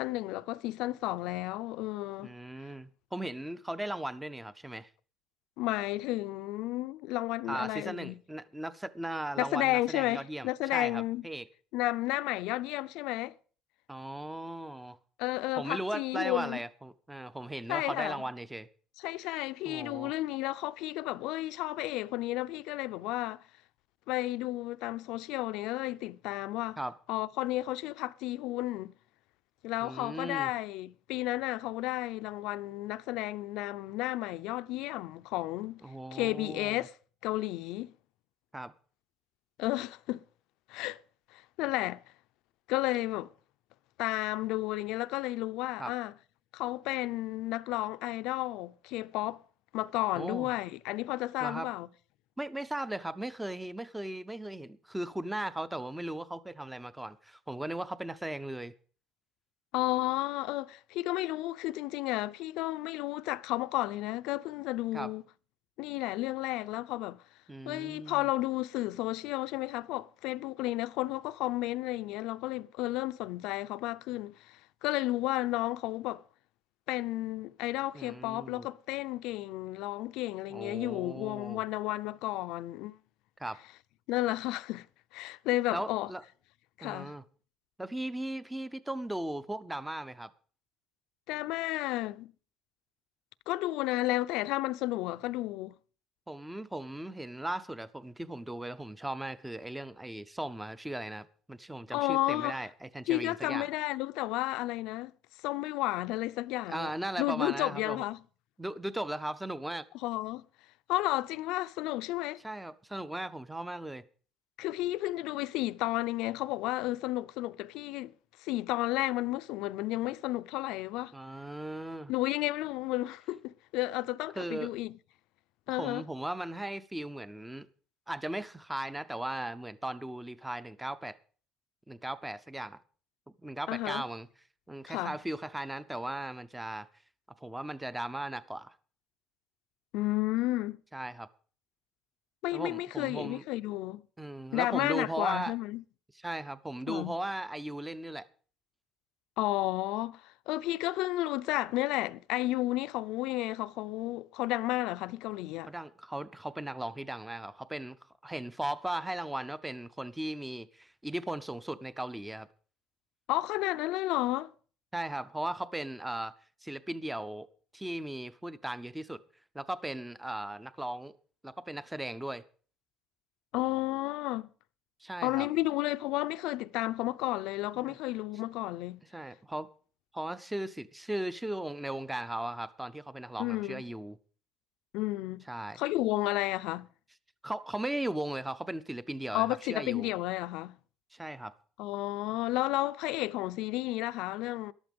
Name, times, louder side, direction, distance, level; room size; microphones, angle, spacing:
voice 1, 0.0-2.3 5.6-8.2 9.4-11.3 11.7-13.3 15.2-16.6 17.7-18.2 19.0-23.4 24.1-26.8 27.1-28.9 29.6-35.8 36.1-36.9 37.2-37.9 39.6-40.2 40.7-41.0 41.3-42.0 42.7-43.3 44.0-46.1 46.5-49.4 49.7-51.9 59.7-65.2 65.8-67.2 67.7-76.2 76.9-83.0 84.1-84.9 85.1-86.1 86.8-87.2 91.3-92.3 93.5-95.7 101.9-102.6 103.1-105.1 105.4-106.9 107.2-108.2 110.0-110.4 110.9-112.4 114.6-118.1 118.4-121.1 122.1-124.9 125.7-126.0 133.7-134.0 134.9-135.2 139.9-140.8 142.4-144.0 144.5-145.8 146.9-147.1 149.4-155.7 163.3-164.5 173.5-174.5 175.2-179.0 183.4-183.8 184.9-185.5 185.8-186.9 189.3-190.8 191.8-194.7, left 17 dB, 70° left, 0.6 m, -32 dB
voice 2, 2.2-4.9 7.5-11.5 13.9-15.0 15.6-18.7 19.2-19.3 19.7-20.1 26.8-26.9 29.8-30.5 35.8-36.8 38.5-38.7 45.8-45.9 50.1-50.5 51.4-51.7 52.4-58.7 64.9-65.1 67.5-68.3 77.9-78.7 80.5-81.6 83.4-83.6 85.7-86.2 86.8-87.2 87.8-90.3 96.3-103.7 106.7-108.1 108.6-109.8 112.4-114.0 121.1-122.1 124.4-124.7 125.7-127.7 128.1-131.2 131.9-132.8 133.4-134.3 134.7-136.9 137.4-138.7 140.9-141.3 142.5-143.4 144.2-145.5 146.1-148.2 155.7-158.0 158.2-162.5 164.9-166.3 166.6-167.5 167.7-169.2 169.5-171.1 171.4-172.4 175.0-175.5 177.8-178.0 179.1-179.7 180.1-184.2 185.5-185.8 187.4-190.1 191.1-191.5, right 1 dB, 5° right, 0.6 m, -37 dB
13.5 x 12.0 x 5.3 m
cardioid pair, 175°, 0 cm